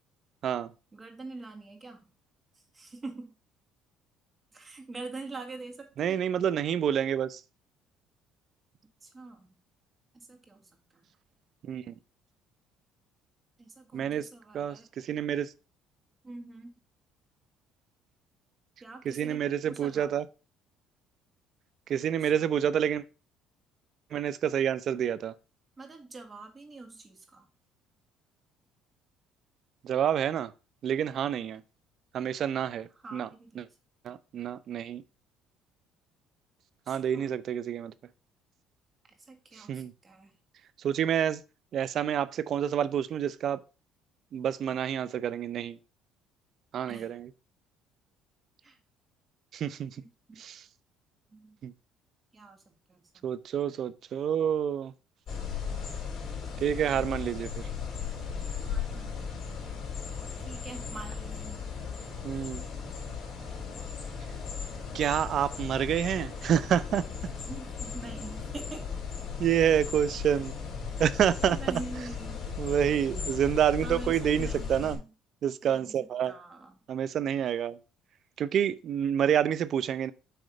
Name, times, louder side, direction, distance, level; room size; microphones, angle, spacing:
voice 1, 0.9-2.1 2.7-3.3 4.5-6.2 9.0-9.6 10.1-11.0 13.6-14.9 16.2-16.8 18.8-20.2 22.2-22.5 25.8-27.5 33.0-33.7 36.9-37.3 39.1-40.3 46.9-47.2 48.6-48.8 50.0-50.4 51.3-51.6 52.3-53.3 58.7-59.3 60.4-61.6 67.5-68.9 70.8-71.0 71.5-72.4 73.8-75.0 75.6-76.8, right 3 dB, 25° right, 1.7 m, -45 dB
voice 2, 6.0-7.4 11.6-11.9 13.9-14.3 14.5-15.5 19.1-20.2 21.9-23.0 24.1-25.3 29.8-30.5 30.8-31.6 32.1-33.3 33.6-33.7 34.0-35.0 36.9-37.9 39.6-39.9 40.8-41.4 41.7-43.6 44.3-45.8 46.7-47.3 49.5-49.9 50.4-50.6 51.6-51.7 53.2-54.9 56.6-57.6 62.2-62.7 64.9-67.0 69.4-70.5 71.0-71.8 72.6-75.0 75.4-76.3 76.9-77.8 78.4-80.1, right 9 dB, 55° right, 0.5 m, -28 dB
sound 1, 55.3-75.0, left 6 dB, 45° left, 3.4 m, -37 dB
7.8 x 3.1 x 4.9 m
supercardioid pair, 95°, 0 cm